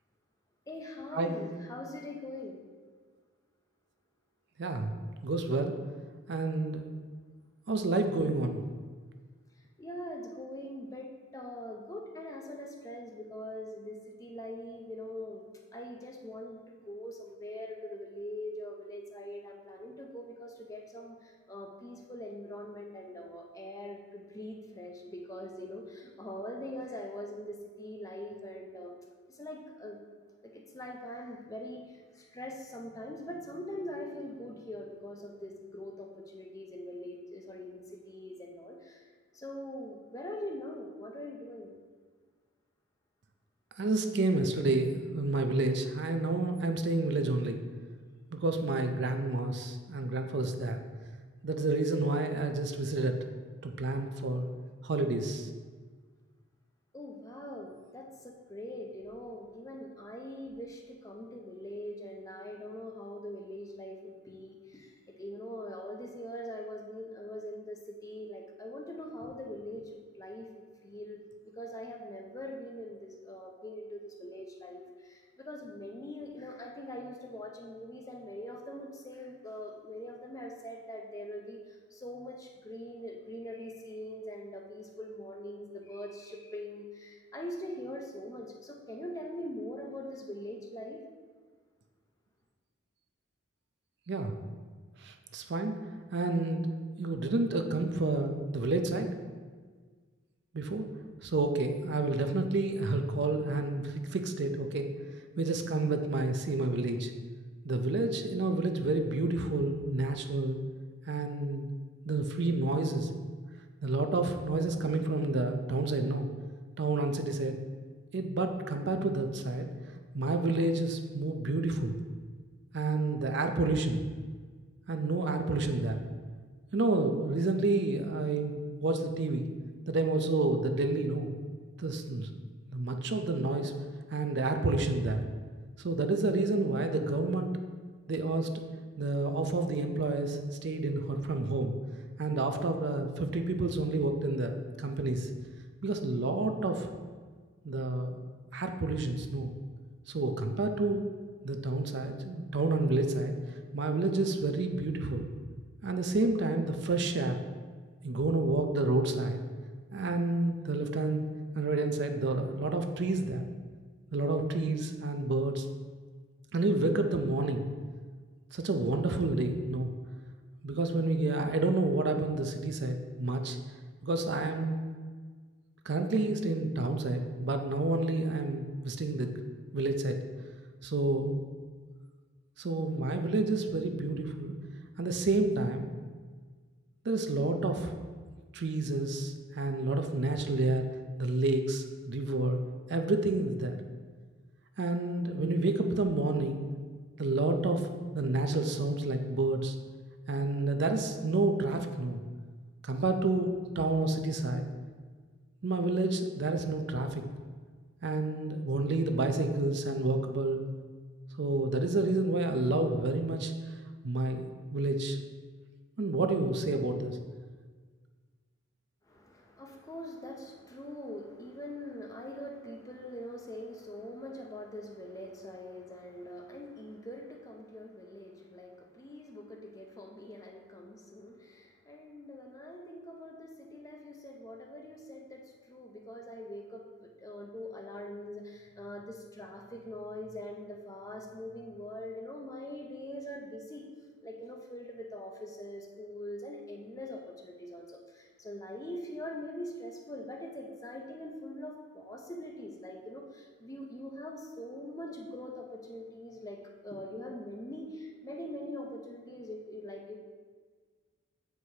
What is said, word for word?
Hey, hi, Hi. how's your day going? Yeah, goes well. And how's life going on? Yeah, it's going bit uh, good and as well as stressed because this city life, you know, I just want to go somewhere to the village or village side. I'm planning to go because to get some uh, peaceful environment and uh, air to breathe fresh because you know all the years I was in the city life and uh, it's like. Uh, like it's like I'm very stressed sometimes, but sometimes I feel good here because of this growth opportunities in village, sorry, in cities and all. So, where are you now? What are you doing? I just came yesterday in my village. I now I'm staying in village only because my grandma's and grandfather's there. That's the reason why I just visited to plan for holidays. Oh wow, that's a great. You know, even I wish to come to village, and I don't know how the village life would be. Like you know, all these years I was been I was in the city. Like I want to know how the village life would feel because I have never been in this uh, been into this village life. Because many you know I think I used to watch in movies, and many of them would say uh, many of them have said that there will be so much green greenery scenes and uh, peaceful mornings, the birds chirping. I used to hear so much. So, can you tell me more about this village life? Yeah, it's fine. And you didn't uh, come for the village side before? So okay, I will definitely I'll call and fi- fix it. Okay, we just come with my see my village. The village, you know, village very beautiful, natural, and the free noises. A lot of noises coming from the town side, no, town and city side. It but compared to that side, my village is more beautiful, and the air pollution, and no air pollution there. You know, recently I watched the T V. The time also the Delhi, you know, this much of the noise and the air pollution there. So that is the reason why the government they asked the half of the employees stayed in ho- from home, and after uh, fifty people only worked in the companies because a lot of the air pollutions no. So compared to the town side, town and village side, my village is very beautiful. And the same time, the fresh air, you go and walk the roadside, and the left hand and right hand side, there are a lot of trees there, a lot of trees and birds, and you wake up the morning, such a wonderful day, no, because when we, I don't know what happened in the city side much, because I am currently staying in town side, but now only I am visiting the village side. So, so my village is very beautiful. At the same time, there is lot of trees and lot of natural air, the lakes, river, everything is there. And when you wake up in the morning, the lot of the natural sounds like birds, and there is no traffic no. Compared to town or city side, in my village there is no traffic and only the bicycles and walkable. So that is the reason why I love very much my village. And what do you say about this? Of course, that's true. Even I heard people, you know, saying so much about this village sides, and uh, I'm eager to come to your village. Like, please book a ticket for me. I'll come soon. And when I think about the city life, you said whatever you said, that's true. Because I wake up uh, to alarms, uh, this traffic noise, and the fast-moving world. You know, my days are busy, like you know, filled with offices, schools, and endless opportunities also. So life here may be stressful, but it's exciting and full of possibilities. Like you know, you you have so much growth opportunities. Like uh, you have many many many opportunities. If you like, if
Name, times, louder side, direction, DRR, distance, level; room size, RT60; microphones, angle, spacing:
voice 1, 0.7-2.7 9.6-15.4 15.7-28.9 29.3-30.0 30.4-41.7 56.9-91.0 219.0-243.8 244.2-260.2, left 1 dB, 15° left, 1 dB, 0.6 m, -43 dB
voice 2, 4.6-4.9 5.2-5.7 6.3-6.9 7.7-8.6 43.8-47.6 48.3-50.8 51.4-53.2 53.6-54.5 54.8-55.5 94.1-94.3 95.0-95.7 96.1-96.6 97.0-99.1 100.5-100.9 101.2-104.9 105.4-107.1 107.6-110.6 111.1-111.7 112.1-113.1 113.8-116.3 116.8-117.5 118.1-119.7 120.1-122.0 122.7-124.0 124.9-126.0 126.7-129.5 129.9-131.3 131.8-132.3 132.7-133.7 134.1-135.2 135.8-137.5 138.1-138.5 139.0-141.7 142.2-145.3 145.8-146.9 147.6-148.2 148.5-149.5 150.1-151.0 151.4-153.3 153.7-155.3 155.8-157.4 158.0-159.4 159.9-161.2 161.6-163.4 164.1-165.7 166.5-167.6 168.5-169.9 170.6-173.6 174.0-174.8 175.9-179.3 179.7-180.2 180.8-181.4 182.6-184.5 185.0-185.9 187.0-187.9 188.5-190.9 191.2-192.6 192.9-193.8 194.8-196.6 197.2-197.9 198.1-199.7 200.3-202.2 202.8-204.7 205.6-207.2 208.0-210.6 211.4-213.5 214.0-215.2 216.0-217.2, right 2 dB, 55° right, 6 dB, 0.5 m, -30 dB
8.0 x 4.6 x 2.8 m, 1.5 s
head